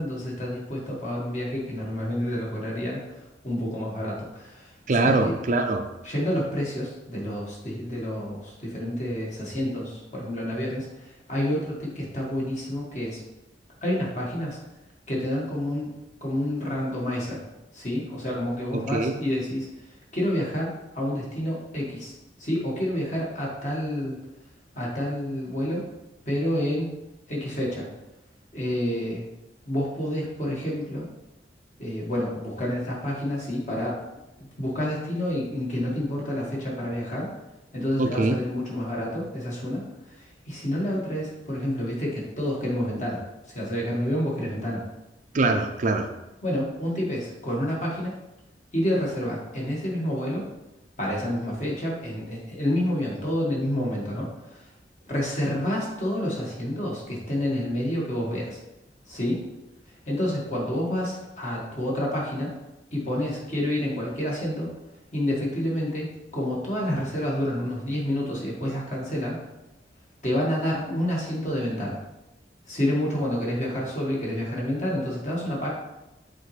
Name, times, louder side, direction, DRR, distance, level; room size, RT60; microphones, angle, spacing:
voice 1, 0.0-5.3 6.0-13.2 13.8-14.6 15.1-15.9 16.2-17.4 17.7-22.1 22.4-24.2 24.7-25.8 26.3-26.9 27.3-27.9 28.5-29.2 29.7-31.1 31.8-34.0 34.4-37.3 37.7-44.8 46.4-48.1 48.7-50.5 51.0-54.7 55.1-58.6 59.1-59.4 60.1-62.5 62.9-64.7 65.1-66.1 66.3-69.4 70.2-72.0 72.6-75.7, left 1 dB, 45° left, -4 dB, 1.8 m, -29 dB
voice 2, 4.9-5.9 18.7-19.1 38.0-38.4 45.3-46.1, right 2 dB, 45° right, 6 dB, 0.4 m, -23 dB
7.2 x 4.1 x 3.3 m, 0.96 s
head